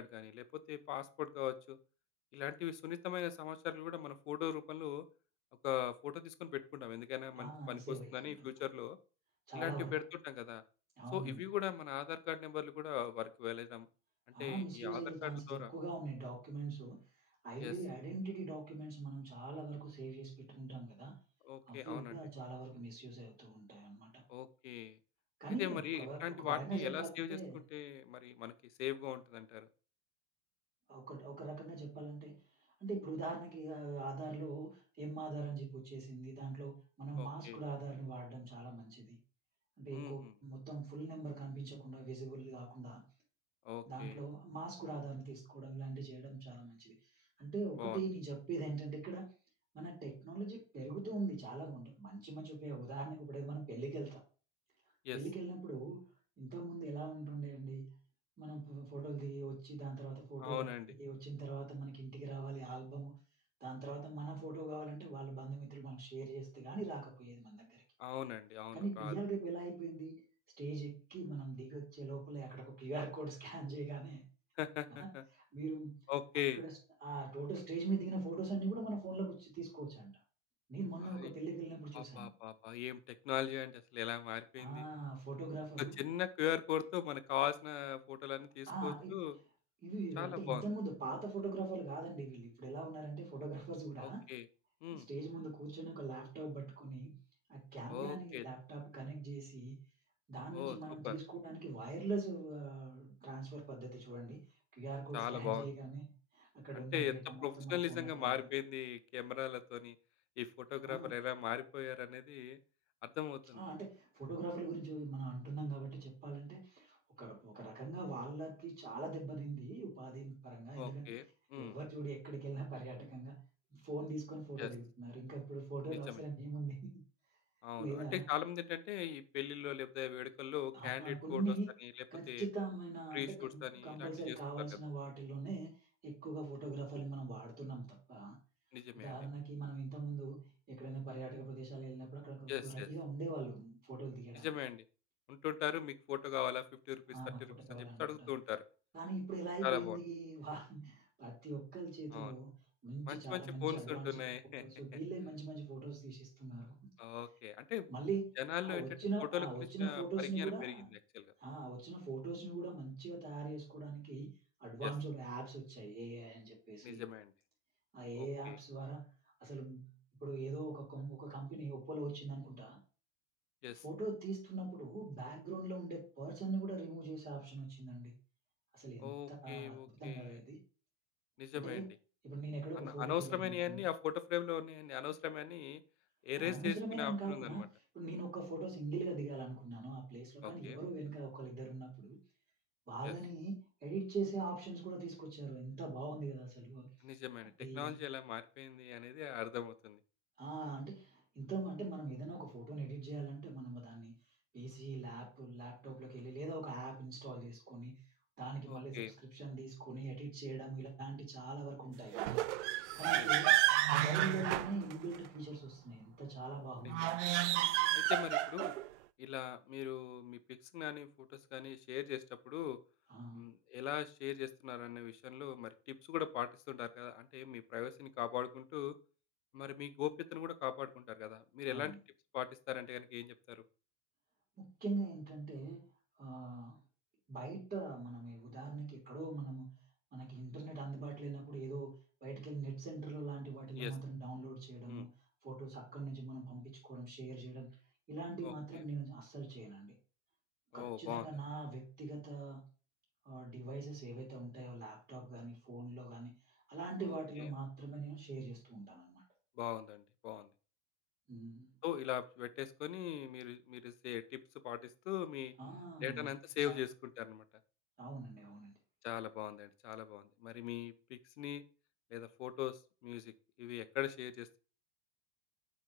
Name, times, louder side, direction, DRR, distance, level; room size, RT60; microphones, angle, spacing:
voice 1, 0.0-1.8 2.3-5.0 5.6-9.0 9.6-10.6 11.1-13.9 14.4-15.7 17.6-17.7 21.4-22.2 24.3-25.0 25.6-27.4 27.7-28.5 28.8-29.7 37.2-37.6 39.9-40.3 43.6-44.2 47.8-48.0 55.0-55.2 60.4-60.9 68.0-69.1 74.6-75.2 76.1-76.6 81.2-81.3 81.9-84.9 85.8-89.3 90.2-90.7 94.0-94.5 94.8-95.1 97.9-98.4 100.5-100.8 101.0-101.1 105.1-105.7 106.7-109.9 110.4-112.6 113.0-113.6 120.8-121.2 121.5-121.8 124.6-124.7 125.9-126.2 127.6-131.4 131.8-131.9 132.3-132.5 133.1-134.4 138.7-139.2 142.5-142.9 144.3-144.8 145.3-147.0 147.7-148.6 149.6-150.0 152.1-152.3 153.1-154.6 157.0-157.9 158.4-158.8 159.3-159.5 159.8-160.7 161.1-161.3 164.8-164.9 166.8-167.3 168.2-168.6 173.6-173.8 179.0-180.4 181.4-181.9 182.8-185.8 186.3-187.7 190.4-190.8 193.0-193.1 197.0-200.0 208.7-209.1 213.1-213.3 216.8-217.2 217.9-218.7 219.2-220.4 220.7-222.8 223.3-228.9 229.5-231.9 232.3-233.6 243.8-243.9 244.9-245.1 248.4-248.8 250.7-251.3 257.4-257.5 259.6-260.5 261.8-264.4 264.6-265.5 266.0-267.4 269.0-271.6 272.1-273.3 273.6-274.6, left 12 dB, 75° left, 12 dB, 1.0 m, -41 dB
voice 2, 7.4-8.5 9.5-9.9 11.0-11.4 14.3-21.2 21.7-24.2 25.4-27.6 30.9-32.4 32.8-39.2 39.8-43.0 43.9-49.3 49.7-54.2 55.1-56.0 56.4-58.0 58.4-60.7 61.0-63.2 63.6-67.8 68.7-70.2 70.6-74.2 75.0-76.0 76.5-80.2 80.7-82.3 84.6-85.9 88.7-89.2 89.8-94.2 94.9-97.2 97.5-99.8 100.3-104.5 104.7-106.1 106.3-108.5 110.9-111.1 113.5-121.0 121.6-123.4 123.7-127.0 127.8-128.2 130.7-131.7 132.1-138.4 138.9-144.5 147.1-148.3 148.9-152.5 152.8-154.2 154.6-156.9 157.9-158.3 158.6-160.9 161.4-164.3 164.6-167.0 167.9-169.1 169.4-169.9 170.2-172.8 173.7-178.1 178.7-180.6 181.5-181.9 182.2-183.8 186.4-192.2 192.9-197.0 197.6-198.0 200.4-204.1 204.5-212.4 212.9-213.5 213.9-217.2 223.1-223.4 231.7-232.0 234.6-235.8 236.2-236.8 237.3-239.8 240.1-241.9 242.2-245.1 245.4-247.8 248.1-249.9 250.7-252.7 253.2-259.2 261.3-261.7 265.6-266.3 266.6-266.8 268.0-268.7, right 3 dB, 25° right, -2 dB, 3.2 m, -43 dB
sound 1, 212.1-215.3 216.9-218.9, right 16 dB, 75° right, 0.5 m, -31 dB
8.1 x 5.4 x 3.1 m, 0.36 s
supercardioid pair, 130°, 35 cm